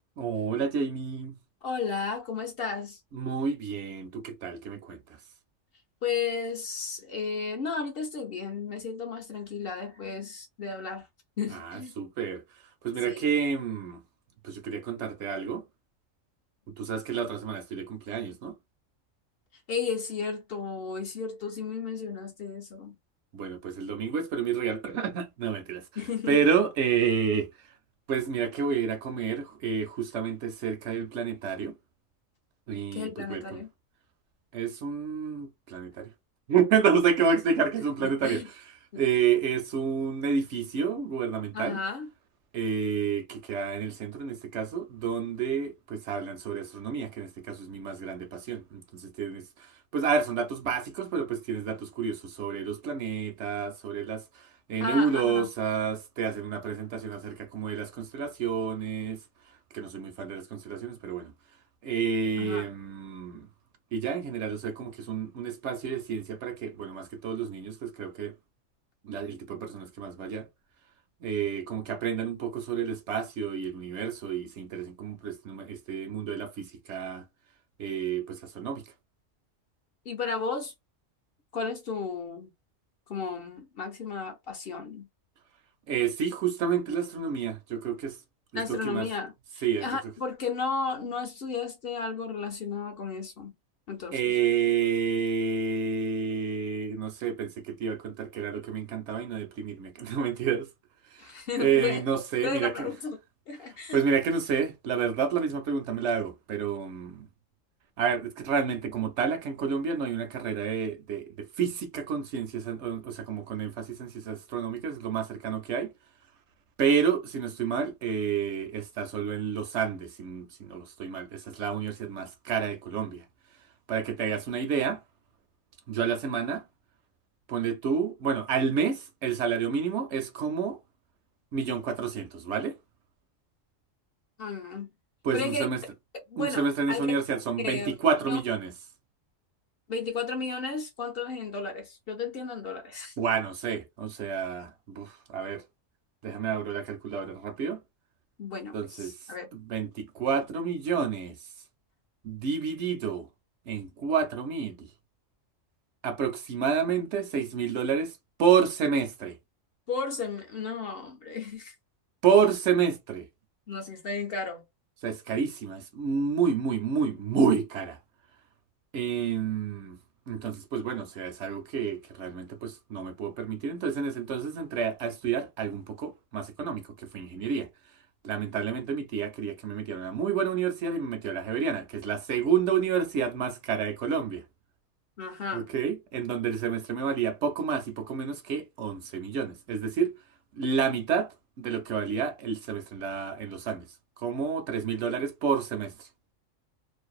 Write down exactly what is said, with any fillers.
Hola Jamie, Hola, ¿cómo estás? muy bien, ¿tú qué tal? ¿Qué me cuentas? Pues eh, no, ahorita estoy bien, me siento más tranquila después de hablar. Ah, súper. Pues mira Sí. que, mm, pues yo quería contarte algo. Tú sabes que la otra semana estoy de cumpleaños, ¿no? Ey, es cierto, es cierto, sí me mencionaste eso. Bueno, pues el domingo espero mi regalo. No, mentiras. Pero, eh, pues mira que voy a ir a comer eh, justamente cerca del planetario. ¿Qué es Y el pues voy a comer. planetario? Es un planetario. No sé qué va a explicar que es un planetario. Eh, es un edificio gubernamental Ajá. eh, que queda en el centro, en este caso, donde pues hablan sobre astronomía, que en este caso es mi más grande pasión. Entonces tienes, pues a ver, son datos básicos, pero pues tienes datos curiosos sobre los planetas, sobre las eh, Ajá, ajá. nebulosas, te hacen una presentación acerca como de las constelaciones, que no soy muy fan de las constelaciones, pero bueno. Eh, Ajá. y ya en general, o sea, como que es un, un espacio de ciencia para que, bueno, más que todos los niños, pues creo que la- el tipo de personas que más vaya eh, como que aprendan un poco sobre el espacio y el universo y se interesen como por este, numa- este mundo de la física, eh, pues astronómica. Y para vos, ¿cuál es tu como máxima pasión? Eh, sí, justamente la astronomía, yo creo que es, La es lo que más, astronomía. sí, yo Ajá, creo que... ¿por qué no, no estudiaste algo relacionado con eso? Entonces. Eh, no sé, pensé que te iba a contar que era lo que me encantaba y no deprimirme, que no mentiras. Eh, Re- no sé, re mira la que, pregunta. pues mira que no sé, la verdad la misma pregunta me la hago, pero... mm, A ver, es que realmente como tal acá en Colombia no hay una carrera de, de- de física con ciencias, o, o sea, como con énfasis en ciencias astronómicas, es lo más cercano que hay. Pero, si no estoy mal, eh, está solo en los Andes, si, si no lo estoy mal. Esa es la universidad más cara de Colombia. Para que te hagas una idea, yo a la semana, ponle tú, bueno, al mes el salario mínimo es como millón cuatrocientos, ¿vale? Mm. Pues Pero un es que, semestre, eh, un bueno, semestre en esa hay que, universidad son eh, veinticuatro no, millones. veinticuatro millones, ¿cuánto es en dólares? Yo te entiendo en dólares. Bueno, no sé, o sea, uf, a ver, déjame abrir la calculadora rápido. Bueno, pues, a Entonces, ver. veinticuatro millones dividido en cuatro mil, aproximadamente seis mil dólares por semestre. Por sem- No, hombre. Por semestre. No, sí está bien caro. O sea, es carísima, es muy, muy, muy, muy cara. Em, entonces, pues bueno, o sea, es algo que, que realmente pues no me puedo permitir. Entonces, en ese entonces entré a, a estudiar algo un poco más económico, que fue ingeniería. Lamentablemente mi tía quería que me metiera a una muy buena universidad y me metió a la Javeriana, que es la segunda universidad más cara de Colombia. Ajá. ¿Ok? En donde el semestre me valía poco más y poco menos que once millones. Es decir, la mitad de lo que valía el semestre en, la- en los Andes. Como tres mil dólares por semestre.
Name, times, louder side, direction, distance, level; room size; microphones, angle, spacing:
voice 1, 0.2-1.4 3.1-5.0 11.5-12.4 12.8-14.0 14.4-15.6 16.8-18.5 23.3-25.9 26.3-27.5 28.1-31.7 32.7-33.6 34.5-36.1 36.5-38.6 38.9-41.8 42.5-59.2 59.7-61.3 61.8-63.5 63.9-68.3 69.0-70.5 71.2-77.2 77.8-78.8 85.9-88.2 88.5-89.1 89.6-90.0 94.1-100.7 101.1-101.3 101.6-102.9 103.9-107.3 108.0-115.9 116.8-123.2 123.9-125.0 125.9-126.6 127.5-130.8 131.5-132.8 135.2-135.8 136.4-138.7 143.2-145.6 146.2-147.8 148.7-149.2 149.5-151.4 152.2-153.3 153.7-154.9 156.0-158.1 158.4-159.4 162.2-163.3 165.0-168.0 168.9-170.0 170.3-177.7 178.2-184.4 185.5-190.1 190.5-193.9 194.2-196.1, right 6 dB, 70° right, 0.8 m, -29 dB
voice 2, 1.6-3.0 6.0-11.1 11.4-11.9 13.0-13.2 19.7-22.9 26.0-26.4 32.9-33.7 38.0-38.5 38.9-39.0 41.5-42.1 54.8-55.5 62.4-62.7 80.1-80.7 81.5-82.5 83.1-85.1 88.5-93.5 93.9-94.3 101.2-102.0 102.4-103.2 103.5-104.0 134.4-134.9 135.3-135.7 136.3-137.1 137.6-137.9 138.3-138.4 139.9-143.1 148.4-149.5 159.9-161.7 163.7-164.6 185.2-185.7, left 5 dB, 55° left, 0.7 m, -33 dB
2.6 x 2.0 x 2.3 m
omnidirectional pair, 1.3 m